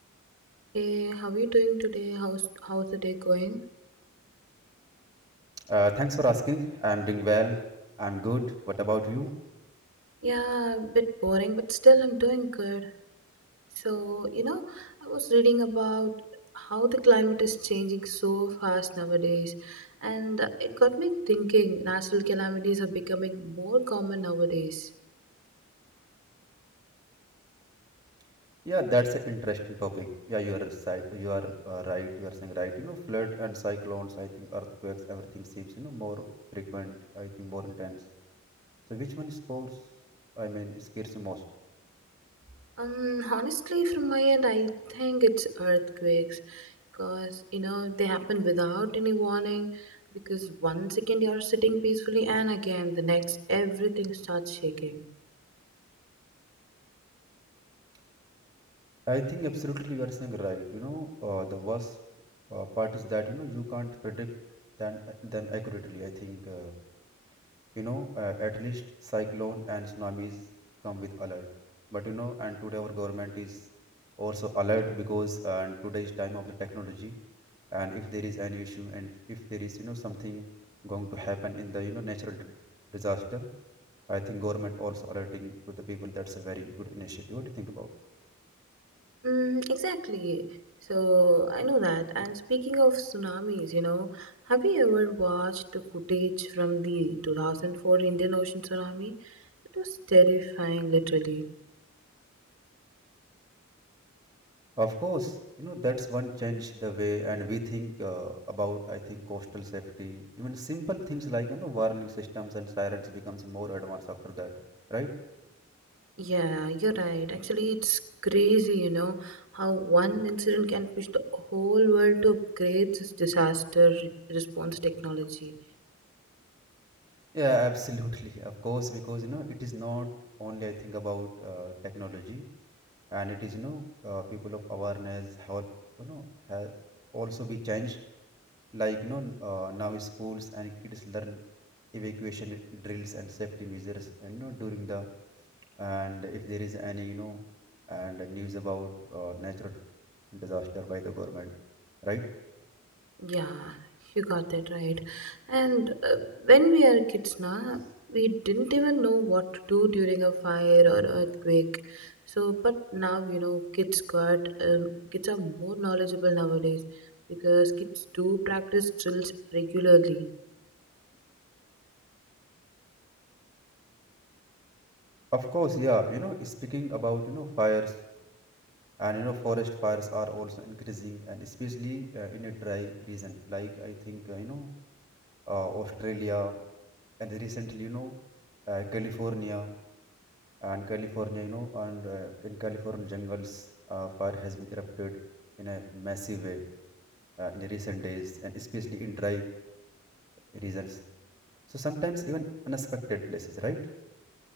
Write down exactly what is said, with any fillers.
Hey, how are you doing today? How's how's the day going? Uh, thanks for asking. I'm doing well. I'm good. What about you? Yeah, a bit boring, but still I'm doing good. So, you know, I was reading about how the climate is changing so fast nowadays, and it got me thinking natural calamities are becoming more common nowadays. Yeah, that's an interesting topic. Yeah, you are right. You are uh, right. You are saying right. You know, flood and cyclones. I think earthquakes. Everything seems you know more frequent. I think more intense. So, which one scores? I mean, scares you most? Um, honestly, from my end, I think it's earthquakes because you know they happen without any warning. Because one second you're sitting peacefully, and again the next everything starts shaking. I think absolutely you are saying right. You know, uh, the worst uh, part is that you know you can't predict them them accurately. I think uh, you know uh, at least cyclone and tsunamis come with alert. But you know, and today our government is also alert because uh, and today is time of the technology, and if there is any issue and if there is you know something going to happen in the you know natural di- disaster, I think government also alerting to the people. That's a very good initiative. What do you think about? Mm, exactly. So I know that. And speaking of tsunamis, you know, have you ever watched the footage from the two thousand four Indian Ocean tsunami? It was terrifying, literally. Of course, you know that's one change the way, and we think uh, about I think coastal safety. Even simple things like you know warning systems and sirens becomes more advanced after that, right? Yeah, you're right. Actually, it's crazy, you know, how one incident can push the whole world to upgrade this disaster response technology. Yeah, absolutely. Of course, because you know it is not only I think about uh, technology, and it is you know uh, people of awareness have you know have also be changed. Like you know uh, now schools and kids learn evacuation drills and safety measures, and you know during the and if there is any you know and news about uh, natural disaster by the government, right? Yeah, you got that right. And uh, when we are kids now, we didn't even know what to do during a fire or earthquake. So, but now you know, kids got um, kids are more knowledgeable nowadays because kids do practice drills regularly. Of course, yeah. You know, speaking about you know fires, and you know forest fires are also increasing, and especially uh, in a dry region like I think uh, you know uh, Australia, and recently you know uh, California, and California you know and uh, in California jungles uh, fire has been erupted in a massive way uh, in the recent days, and especially in dry regions, so sometimes even unexpected places, right?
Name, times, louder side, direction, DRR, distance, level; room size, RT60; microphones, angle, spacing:
voice 1, 0.7-3.6 10.2-12.9 13.8-16.1 16.5-24.9 42.8-46.7 47.0-55.0 89.2-90.5 90.9-99.3 99.8-101.5 116.2-125.6 153.2-153.8 154.2-157.8 158.1-166.8 167.3-167.9 168.1-170.3, right 2 dB, 70° right, 6 dB, 2.4 m, -26 dB
voice 2, 5.7-7.6 8.0-9.3 28.6-36.3 36.5-38.0 38.9-39.8 40.4-41.4 59.1-62.0 62.5-64.3 64.8-66.8 67.8-70.4 70.8-71.5 71.9-73.6 74.2-77.1 77.7-80.5 80.8-82.5 82.9-83.5 84.1-87.9 104.8-114.5 114.9-115.1 127.3-130.1 130.4-132.4 133.1-135.6 136.0-136.2 136.5-136.7 137.1-138.0 138.7-141.4 141.9-145.1 145.8-147.4 147.9-149.8 150.3-151.5 152.0-152.2 175.3-178.0 179.0-184.7 185.5-186.6 187.2-188.1 188.7-189.7 190.6-195.2 195.6-196.6 197.4-199.4 200.5-201.0 201.7-203.8, right 1 dB, 20° right, 2 dB, 3.0 m, -33 dB
21.0 x 19.0 x 9.9 m, 0.96 s
head